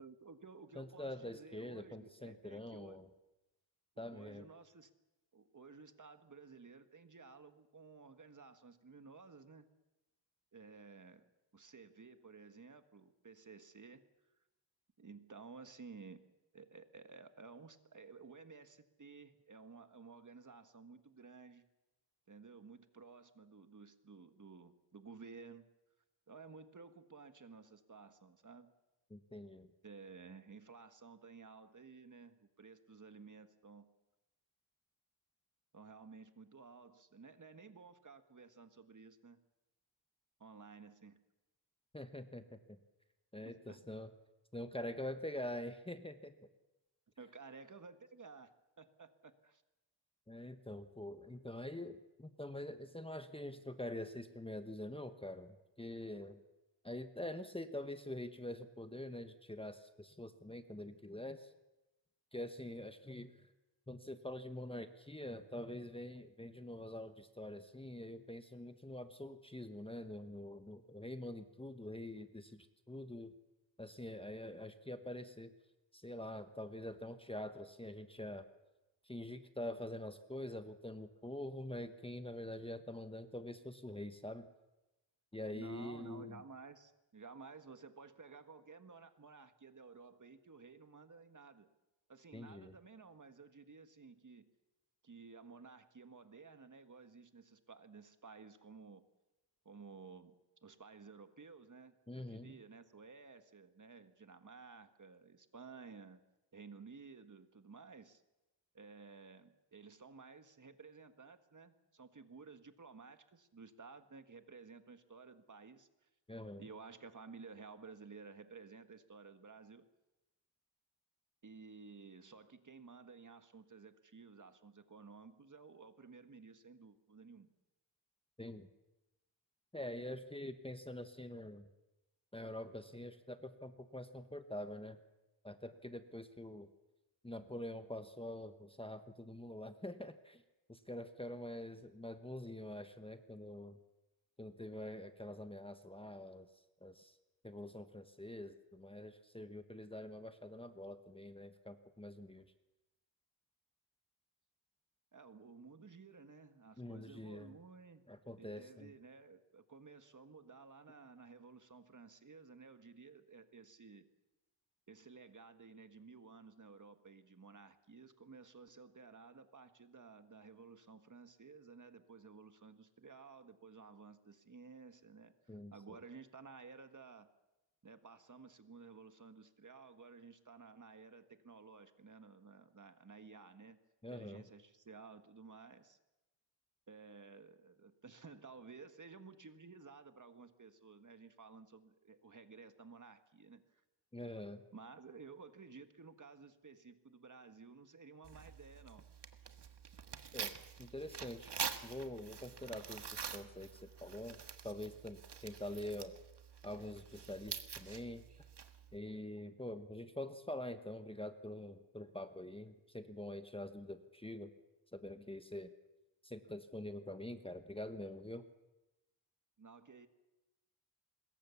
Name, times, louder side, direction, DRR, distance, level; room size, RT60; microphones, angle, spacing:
voice 1, 0.0-3.0 4.0-4.9 5.3-9.7 10.5-11.3 11.5-14.0 15.0-16.2 16.5-21.7 22.3-25.7 26.3-28.7 29.8-33.9 35.7-39.4 40.4-41.2 43.4-43.8 47.2-49.6 85.5-91.7 92.1-94.5 95.0-99.0 99.7-100.4 100.6-106.2 106.5-108.2 108.7-115.9 116.6-119.9 121.4-127.5 155.1-158.0 158.4-164.1 164.9-177.3 177.8-183.8 184.1-186.0 186.9-193.8 194.7-199.0 219.6-220.1, right 4 dB, 40° right, 10 dB, 1.6 m, -55 dB
voice 2, 0.8-3.1 4.0-4.5 29.1-29.7 41.9-42.8 43.3-44.1 44.5-46.4 50.3-56.4 56.8-61.5 62.3-63.5 63.9-73.3 73.8-75.5 75.9-78.5 79.0-84.5 85.3-86.4 92.3-92.7 102.1-102.5 116.3-116.7 128.4-128.7 129.7-131.7 132.3-135.0 135.4-136.7 137.2-140.4 140.7-143.8 144.4-146.5 146.8-147.2 147.4-152.5 156.8-157.6 158.1-158.9 175.5-175.7 184.0-184.4 194.1-194.6 200.3-200.5 200.8-201.5 201.8-206.1 206.6-208.2 208.9-214.5 214.9-215.7 216.2-218.4, left 1 dB, 10° left, 9 dB, 1.1 m, -46 dB
Tearing, 198.2-209.0, right 7 dB, 60° right, 1.6 m, -47 dB
25.5 x 21.5 x 7.1 m, 0.98 s
wide cardioid pair, 120°, 47 cm